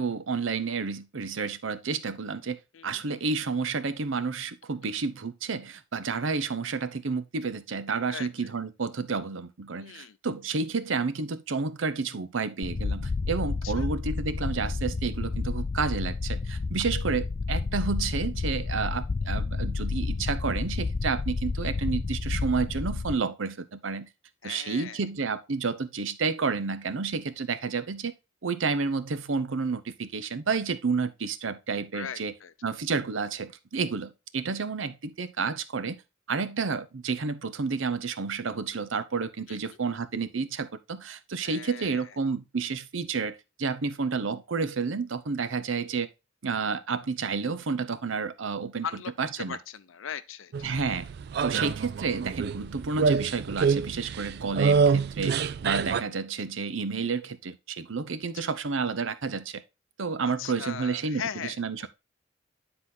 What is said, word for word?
ও অনলাইনে রি রিসার্চ করার চেষ্টা করলাম যে হুম, হুম। আসলে এই সমস্যাটায় কি মানুষ খুব বেশি ভুগছে? বা যারা এই সমস্যাটা থেকে মুক্তি পেতে চায় তারা আসলে রাইট, কি রাইট। ধরনের পদ্ধতি অবলম্বন করে? হুম, তো সেই ক্ষেত্রে আমি কিন্তু চমৎকার কিছু উপায় পেয়ে গেলাম এবং আচ্ছা। পরবর্তীতে দেখলাম যে আস্তে, আস্তে এগুলো কিন্তু খুব কাজে লাগছে। বিশেষ করে একটা হচ্ছে যে আ আপ আব যদি ইচ্ছা করেন সেক্ষেত্রে আপনি কিন্তু একটা নির্দিষ্ট সময়ের জন্য ফোন লক করে ফেলতে পারেন। তো সেই হ্যাঁ, ক্ষেত্রে আপনি যত চেষ্টাই করেন না কেন সেক্ষেত্রে দেখা যাবে যে ওই টাইমের মধ্যে ফোন কোনো নোটিফিকেশন বা এই যে ডু নট ডিস্টার্ব টাইপের রাইট, যে রাইট। আ ফিচার গুলো আছে এগুলো। এটা যেমন একদিক দিয়ে কাজ করে, আরেকটা যেখানে প্রথম দিকে আমার যে সমস্যাটা হচ্ছিল তারপরেও কিন্তু হুম, এই যে হুম। ফোন হাতে নিতে ইচ্ছা করত। তো সেই ক্ষেত্রে হ্যাঁ, এরকম বিশেষ ফিচার যে আপনি ফোনটা লক করে ফেললেন তখন দেখা যায় যে আ আপনি চাইলেও ফোনটা তখন আর আ ওপেন করতে আনলক করতে পারছেন না। পারছেন না। Right, right. হ্যাঁ, তো Okay, সেই ক্ষেত্রে দেখেন গুরুত্বপূর্ণ যে right. বিষয়গুলো আছে Okay. বিশেষ করে কলের Um, ক্ষেত্রে বা দেখা যাচ্ছে যে ইমেইলের ক্ষেত্রে সেগুলোকে কিন্তু সবসময় আলাদা রাখা যাচ্ছে। তো আমার আচ্ছা। প্রয়োজন হলে সেই হ্যাঁ, হ্যাঁ। নোটিফিকেশন আমি স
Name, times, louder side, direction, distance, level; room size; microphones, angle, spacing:
voice 1, 0.0-24.1 24.4-28.1 28.4-32.3 32.6-36.0 36.3-46.1 46.4-48.9 49.2-49.6 50.6-51.1 51.4-59.6 60.0-61.9, right 4 dB, 80° right, 0.7 m, -30 dB
voice 2, 9.7-10.2 13.6-13.9 24.4-25.0 31.9-32.5 39.5-39.8 41.4-42.0 48.8-49.1 49.4-50.5 54.1-54.3 58.3-58.5 60.2-61.9, left 7 dB, 80° left, 0.6 m, -39 dB
sound 1, 12.6-23.1, left 4 dB, 30° left, 0.3 m, -30 dB
sound 2, 50.5-56.0, right 5 dB, 55° right, 0.3 m, -26 dB
9.7 x 4.0 x 3.8 m
head